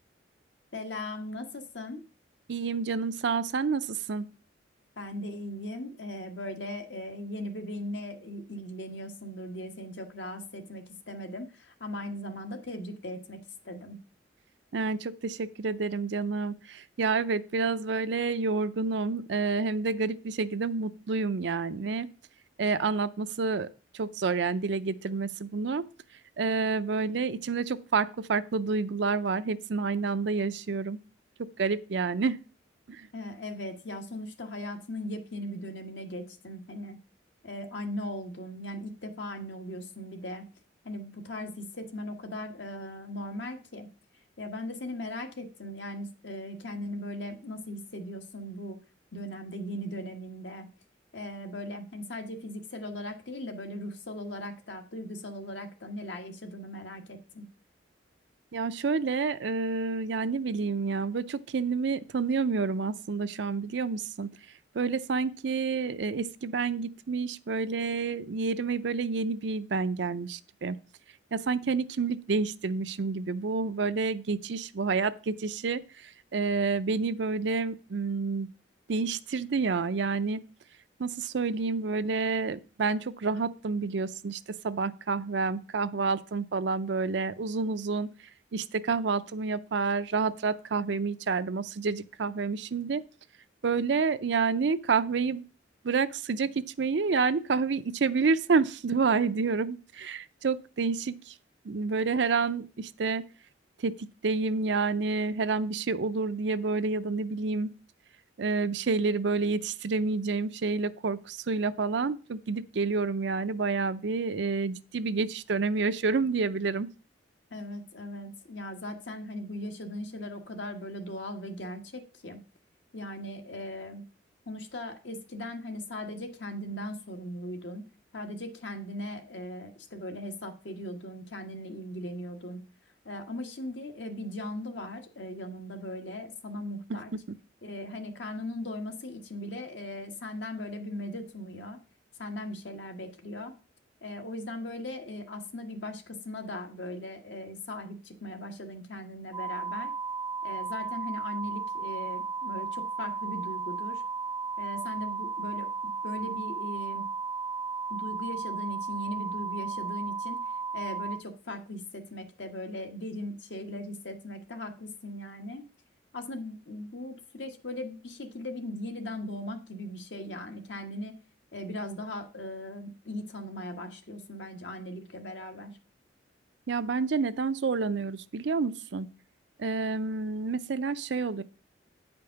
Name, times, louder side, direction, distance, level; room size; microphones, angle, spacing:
voice 1, 0.7-2.0 5.0-14.0 33.1-37.0 37.4-40.5 40.8-43.9 44.4-48.8 49.1-50.7 51.1-57.5 117.5-122.4 122.9-124.0 124.5-127.8 128.1-132.6 133.0-137.1 137.6-141.8 142.2-143.6 144.0-149.9 150.4-154.0 154.6-157.1 157.9-160.4 160.7-165.6 166.1-171.2 171.5-175.8, left 1 dB, 70° left, 1.4 m, -38 dB
voice 2, 2.5-4.3 14.7-22.1 22.6-23.7 23.9-25.8 26.4-31.0 31.4-32.4 32.9-33.1 58.5-64.3 64.7-70.8 71.3-78.5 78.9-80.4 81.0-88.1 88.5-93.0 93.6-95.4 95.8-96.5 96.8-101.3 101.6-103.2 103.8-107.7 108.4-116.9 136.9-137.2 176.7-179.1 179.6-181.4, right 4 dB, 70° right, 0.5 m, -29 dB
sound 1, 149.3-161.2, right 5 dB, 20° right, 0.5 m, -34 dB
9.2 x 5.3 x 5.7 m
head